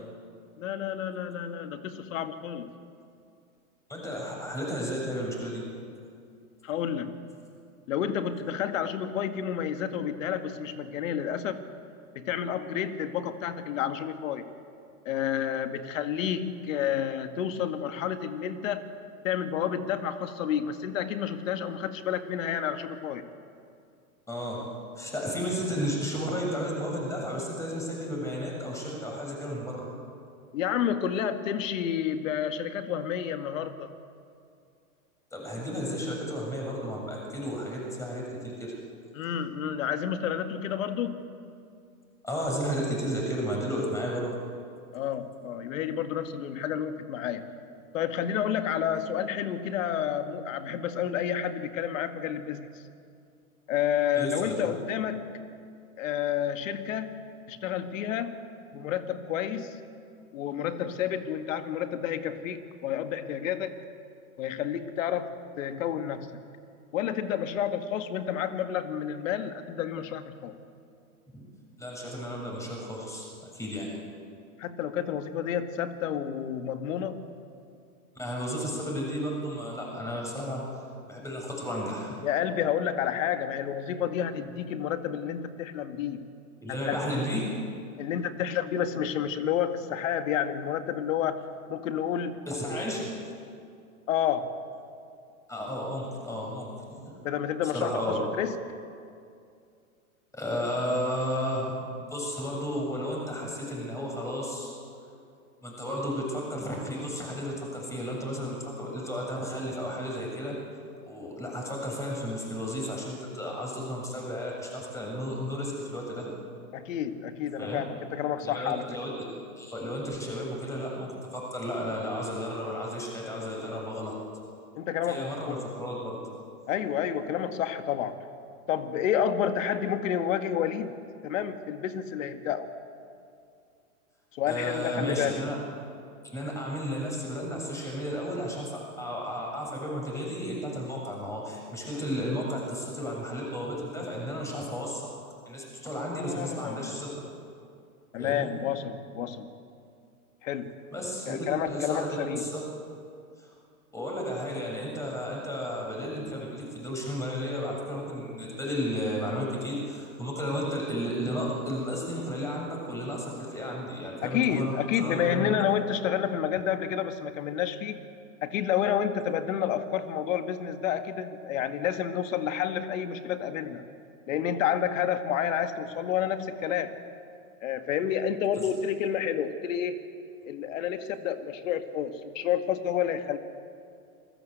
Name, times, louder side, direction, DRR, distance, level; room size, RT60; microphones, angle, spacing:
voice 1, 0.6-2.7 6.6-7.3 7.9-11.7 12.2-14.4 15.1-18.8 19.2-23.2 25.3-25.6 30.5-33.9 39.1-41.2 44.9-47.5 47.9-52.7 53.7-55.5 56.0-58.4 58.7-59.8 60.3-63.8 64.4-66.4 66.9-70.6 74.6-77.3 82.2-86.3 86.9-87.0 88.0-91.4 91.7-92.4 94.1-94.6 97.2-98.6 116.7-118.8 124.7-125.7 126.7-128.3 128.7-130.9 131.2-132.7 134.3-135.4 146.1-146.9 148.1-149.5 150.4-150.7 151.3-152.5 164.2-168.0 168.4-173.8 174.3-177.0 177.6-180.0 180.5-183.4, left 9 dB, 60° left, 8 dB, 2.0 m, -30 dB
voice 2, 3.9-5.6 24.3-24.6 25.0-29.9 35.3-38.7 42.2-44.3 54.1-54.8 71.3-71.4 71.8-73.9 78.2-80.6 81.1-82.2 86.6-87.4 92.5-93.1 95.5-97.1 97.7-98.2 100.3-101.7 102.1-104.8 105.6-110.6 111.1-116.3 117.6-117.8 118.4-119.1 119.6-124.1 125.1-126.2 134.5-135.6 136.3-145.0 145.5-147.1 148.2-148.5 150.9-152.6 153.4-153.5 153.9-165.5 178.6-178.7, equal, 5° left, -2 dB, 7.2 m, -33 dB
27.5 x 21.5 x 8.2 m, 2.4 s
hypercardioid pair, 135°, 45 cm